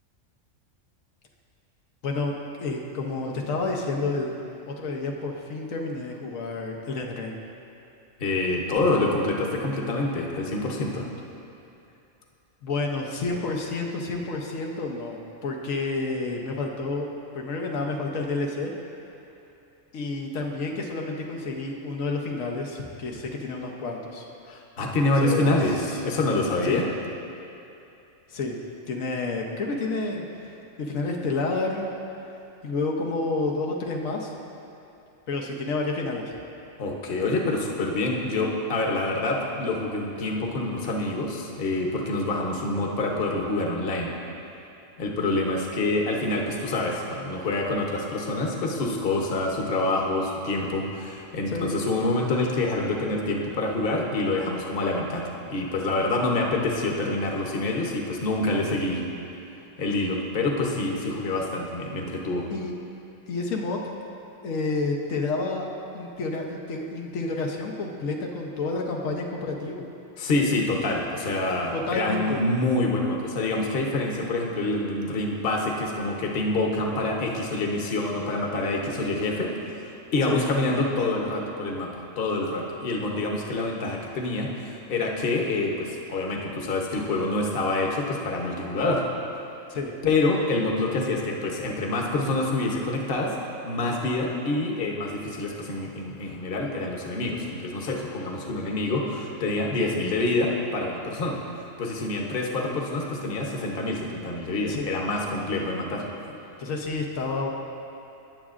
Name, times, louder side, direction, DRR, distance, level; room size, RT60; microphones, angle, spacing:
voice 1, 2.0-4.4 4.7-7.4 12.6-17.1 17.3-18.7 19.9-24.2 25.0-25.9 26.6-26.8 28.3-28.6 28.9-31.9 32.2-32.3 32.6-34.3 35.3-36.4 51.5-51.7 62.5-62.7 63.3-63.8 64.4-65.7 65.9-69.9 71.7-72.4 80.3-80.4 89.7-89.9 104.7-104.9 106.6-107.5, left 3 dB, 85° left, 0 dB, 1.2 m, -30 dB
voice 2, 8.2-11.1 24.5-25.8 26.0-26.8 36.8-44.1 45.0-59.1 59.8-62.5 70.2-89.1 90.0-93.4 93.6-106.1, left 2 dB, 50° left, 0 dB, 1.0 m, -26 dB
18.0 x 7.2 x 2.5 m, 2.8 s
omnidirectional pair, 1.3 m